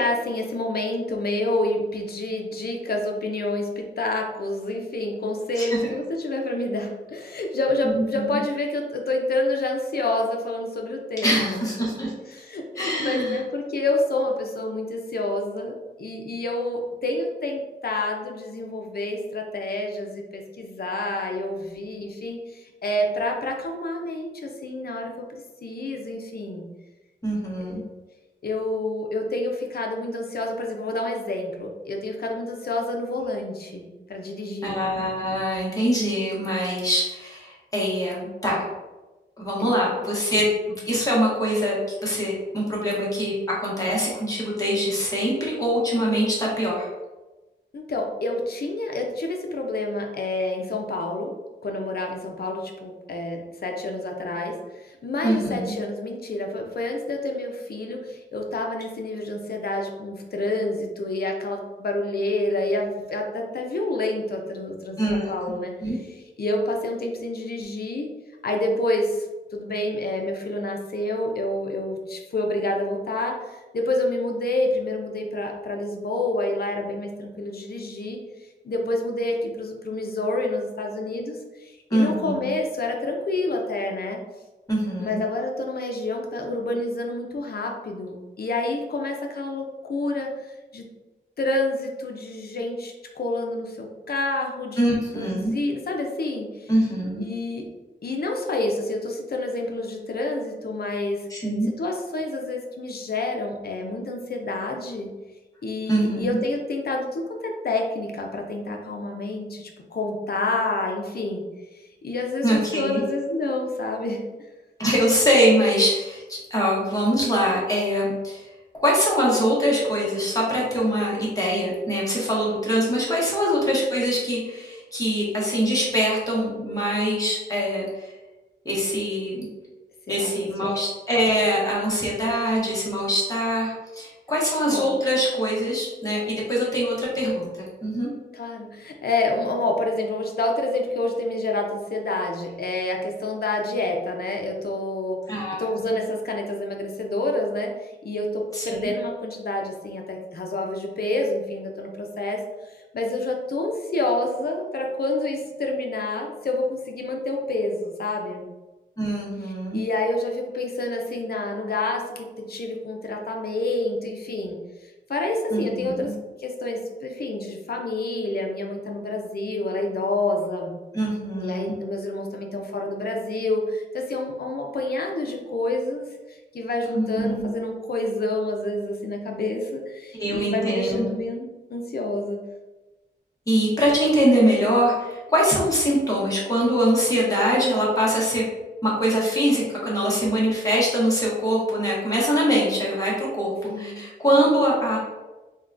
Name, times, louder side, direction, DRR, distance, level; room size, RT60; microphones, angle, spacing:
voice 1, 0.0-11.9 12.3-26.7 27.6-27.9 28.4-34.8 39.6-39.7 47.7-51.3 51.6-65.7 66.4-68.1 68.4-69.3 69.5-78.2 78.6-84.2 85.0-90.9 91.4-94.8 95.1-96.7 97.2-97.6 98.0-101.3 101.8-105.1 105.6-111.4 111.7-114.2 130.1-130.8 134.7-134.9 138.3-145.2 145.6-152.4 152.7-158.4 159.4-164.6 165.1-170.7 171.3-182.4 193.7-193.9, left 2 dB, 55° left, 2 dB, 0.5 m, -28 dB
voice 2, 5.6-5.9 7.8-8.4 11.2-12.1 12.8-13.4 27.2-27.8 34.6-38.7 39.4-46.9 55.2-55.7 65.0-65.3 65.8-66.0 81.9-82.5 84.7-85.2 94.8-95.6 96.7-97.2 101.3-101.7 105.9-106.4 112.4-113.0 114.8-118.5 118.8-128.1 128.6-129.4 130.1-138.1 145.3-145.9 148.5-148.9 159.0-159.8 165.5-166.2 170.9-171.7 176.9-177.5 180.1-181.0 183.5-188.4 188.8-195.0, equal, 20° left, -5 dB, 0.9 m, -23 dB
3.5 x 2.2 x 2.4 m, 1.1 s
wide cardioid pair, 115°, 19 cm